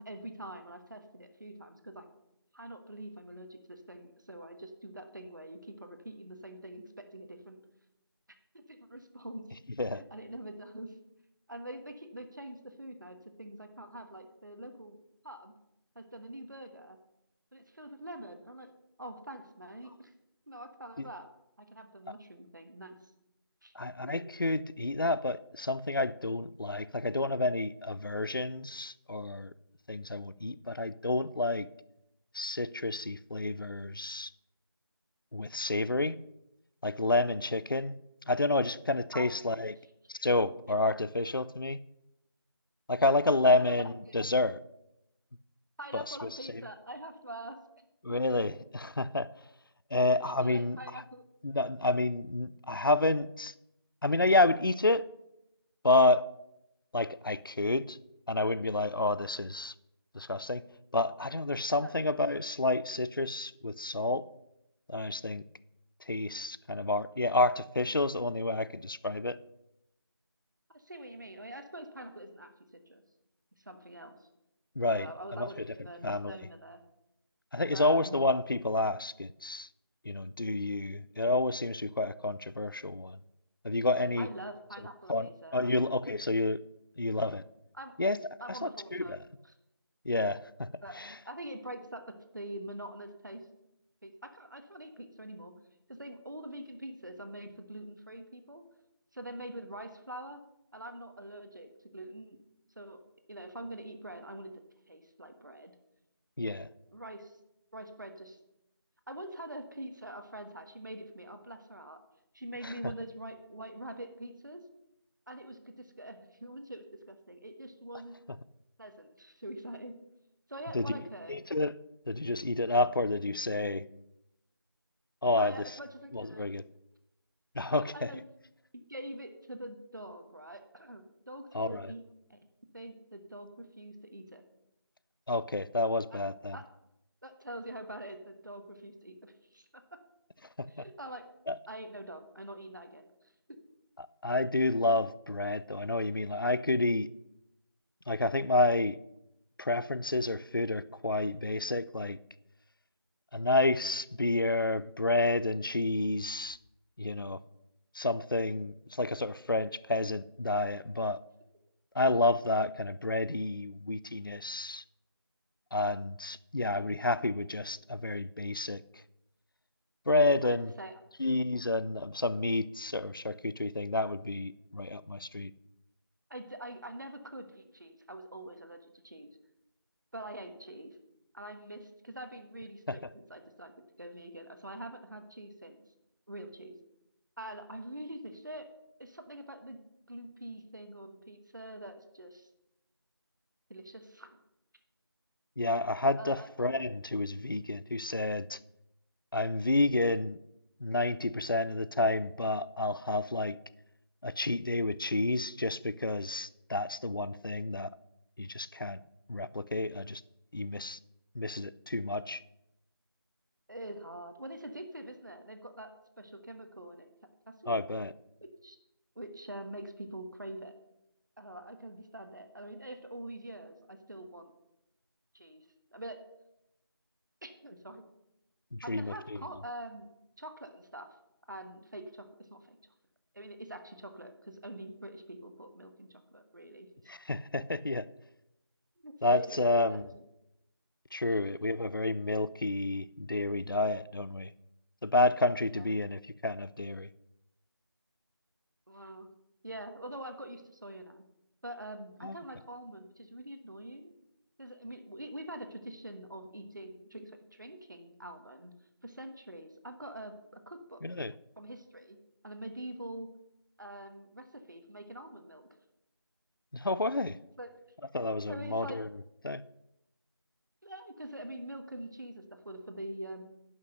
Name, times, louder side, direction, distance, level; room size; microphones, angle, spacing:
voice 1, 0.0-2.1 2.5-6.8 7.1-7.6 8.5-9.6 9.9-10.9 11.5-15.0 15.2-15.5 15.9-17.0 17.5-18.7 19.0-20.1 20.5-21.3 21.6-23.0 23.6-23.7 24.0-24.1 39.1-39.3 43.4-43.7 44.1-44.2 45.8-47.6 48.1-48.2 50.4-51.2 61.8-61.9 70.7-72.5 72.9-73.0 73.6-74.3 74.9-76.8 77.7-78.2 84.2-85.9 87.7-87.9 88.4-89.2 90.8-91.0 91.3-93.4 94.0-95.5 95.9-98.6 99.1-100.4 100.7-102.4 102.7-103.0 103.3-104.5 104.9-105.7 106.5-106.6 106.9-107.4 107.7-108.4 109.1-112.0 112.3-114.6 115.3-118.2 118.8-119.9 120.5-121.4 125.4-126.4 127.9-128.2 128.7-132.0 132.3-132.4 132.7-134.4 136.1-136.2 136.5-136.6 137.2-139.7 140.7-141.2 141.7-143.0 170.4-171.0 176.3-179.4 180.1-181.0 181.3-185.8 186.3-186.7 187.4-188.7 189.0-189.8 190.1-192.5 193.7-194.4 196.2-196.5 213.7-215.9 216.2-217.1 217.5-217.8 218.6-218.8 219.1-220.7 221.4-224.5 225.3-225.6 225.9-226.2 227.4-228.0 228.8-230.1 230.4-231.1 231.5-232.8 233.3-236.9 239.0-240.2 241.3-241.4 245.7-245.8 248.9-249.3 249.6-251.2 251.6-254.1 254.6-258.7 259.0-261.0 261.6-262.2 262.4-263.3 263.8-265.7 267.6-267.7 268.5-269.0 270.8-273.5, right 1 dB, 50° right, 1.3 m, -44 dB
voice 2, 23.8-29.5 29.9-31.7 32.3-34.3 35.3-36.2 36.8-38.0 38.3-39.8 40.1-41.8 42.9-44.6 45.9-46.6 48.0-49.3 49.9-50.8 51.4-53.5 54.0-55.0 55.8-56.3 56.9-58.0 58.3-59.7 60.1-60.6 60.9-64.2 64.9-65.4 66.1-69.4 74.8-75.1 75.3-75.7 76.0-76.4 77.5-79.7 80.0-83.2 83.6-84.3 85.1-86.6 87.0-87.4 88.0-88.2 88.5-89.2 90.0-90.7 91.0-91.1 106.4-106.7 112.6-112.7 120.7-121.0 121.3-121.7 122.1-124.0 125.2-125.7 126.1-126.6 127.5-128.1 131.5-131.9 135.3-136.6 140.6-140.8 141.5-141.6 144.2-147.1 148.1-149.0 149.6-152.2 153.3-156.6 157.0-157.4 157.9-161.2 161.9-164.8 165.7-168.8 170.1-170.7 171.2-175.5 182.9-183.0 195.6-198.6 199.3-200.4 200.8-203.6 204.2-207.9 208.4-209.0 209.3-210.2 210.5-211.0 211.3-212.4 217.7-218.1 228.7-229.4 237.1-238.1 239.2-240.0 241.1-244.5 245.0-247.1 252.2-252.4 261.0-261.3 266.7-267.4 268.1-269.1 269.4-269.6, left 2 dB, 55° left, 0.4 m, -29 dB
10.5 x 6.0 x 6.6 m
figure-of-eight pair, 170°, 13 cm